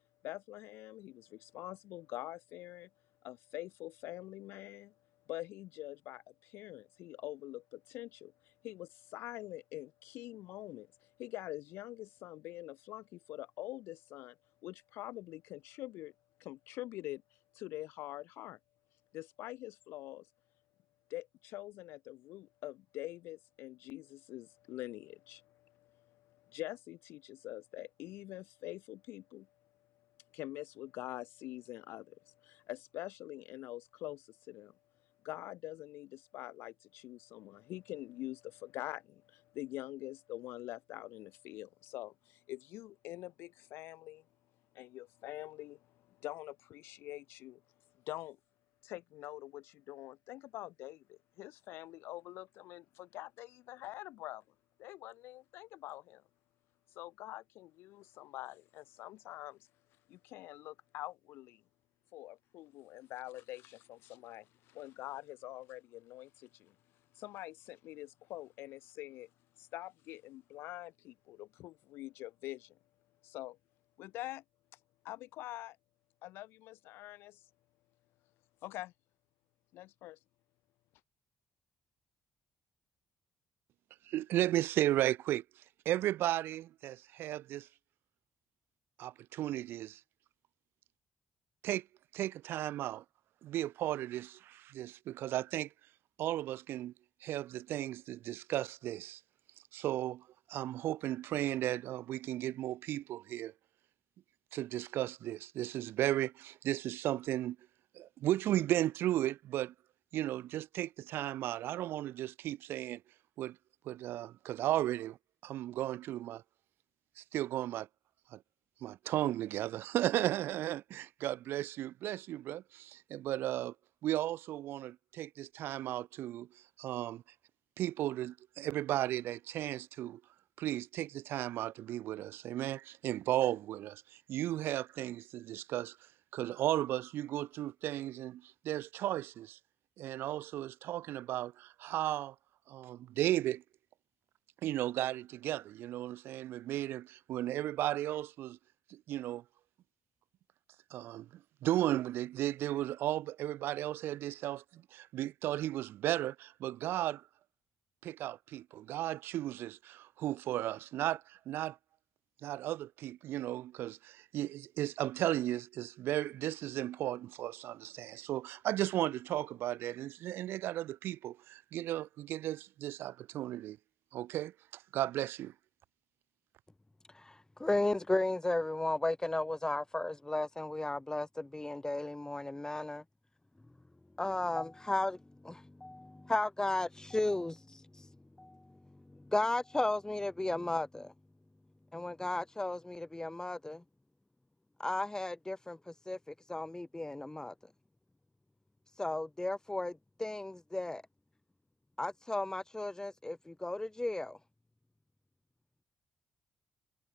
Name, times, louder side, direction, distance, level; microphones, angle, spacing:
voice 1, 0.2-2.9 3.2-4.9 5.3-16.1 16.4-17.2 17.5-18.6 19.1-20.3 21.1-29.5 30.2-34.8 35.2-44.3 44.7-47.6 47.9-48.4 48.8-54.4 54.8-56.2 56.9-59.6 60.1-61.6 62.1-66.7 67.1-69.3 69.6-72.8 73.2-73.6 74.0-74.4 75.0-75.8 76.2-77.4 78.6-78.9 79.7-80.2, left 16 dB, 75° left, 6.7 m, -45 dB
voice 2, 84.1-85.4 85.9-87.7 89.0-90.0 91.6-91.9 92.1-93.0 93.4-95.7 96.2-96.9 97.2-99.2 99.7-100.2 100.5-103.5 104.5-107.6 107.9-109.7 110.1-113.0 113.4-113.6 113.8-115.2 115.4-116.4 117.2-117.9 118.3-118.4 118.8-123.7 124.0-127.2 127.8-130.2 130.6-136.0 136.3-139.6 140.0-142.3 142.7-143.6 144.6-148.6 148.9-149.4 150.9-151.3 151.6-157.2 158.0-161.8 162.4-173.8 174.1-175.5, right 13 dB, 70° right, 4.1 m, -35 dB
voice 3, 177.1-183.0 184.2-185.2 185.4-188.1 188.4-188.6 189.3-191.1 191.9-193.8 194.8-195.8 196.1-196.2 196.5-197.5 199.0-201.0 202.0-204.4, left 2 dB, 15° left, 1.2 m, -34 dB
hypercardioid pair, 45°, 4 cm